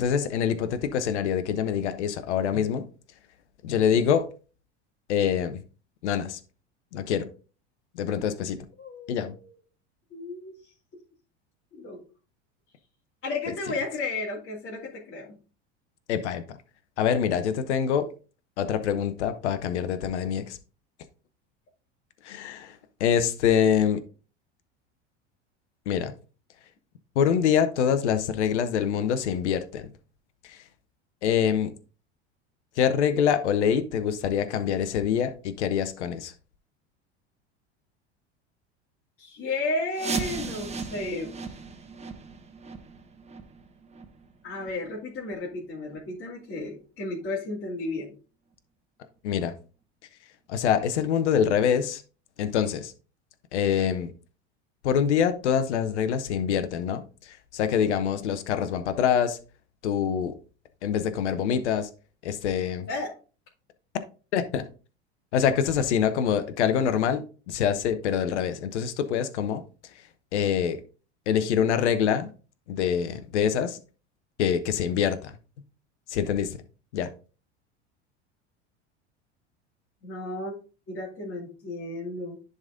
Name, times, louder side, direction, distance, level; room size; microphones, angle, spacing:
voice 1, 0.0-2.8 3.6-4.3 5.1-5.6 6.0-6.4 6.9-7.3 8.0-8.6 9.1-9.3 16.1-16.4 17.0-18.1 18.6-20.6 22.2-24.0 25.9-26.1 27.2-29.9 30.4-30.6 31.2-31.7 32.8-36.3 49.2-49.5 50.5-52.0 52.4-52.9 53.5-54.1 54.8-59.4 59.8-60.3 60.8-61.9 62.2-62.9 64.3-64.7 65.3-69.6 70.3-70.8 71.3-72.3 72.7-73.8 74.4-75.3 76.1-76.6 76.9-77.1, left 8 dB, 75° left, 0.9 m, -25 dB
voice 2, 8.8-9.5 10.1-10.5 10.9-11.0 11.7-12.0 13.2-15.4 39.2-41.5 44.4-48.1 62.9-63.1 80.0-80.5 80.9-82.4, left 2 dB, 40° left, 2.5 m, -33 dB
sound 1, 39.9-45.5 45.9-46.0 46.5-46.6 47.2-47.3 47.9-48.0, right 5 dB, 20° right, 1.2 m, -37 dB
10.5 x 4.0 x 3.7 m
hypercardioid pair, 85°, 34 cm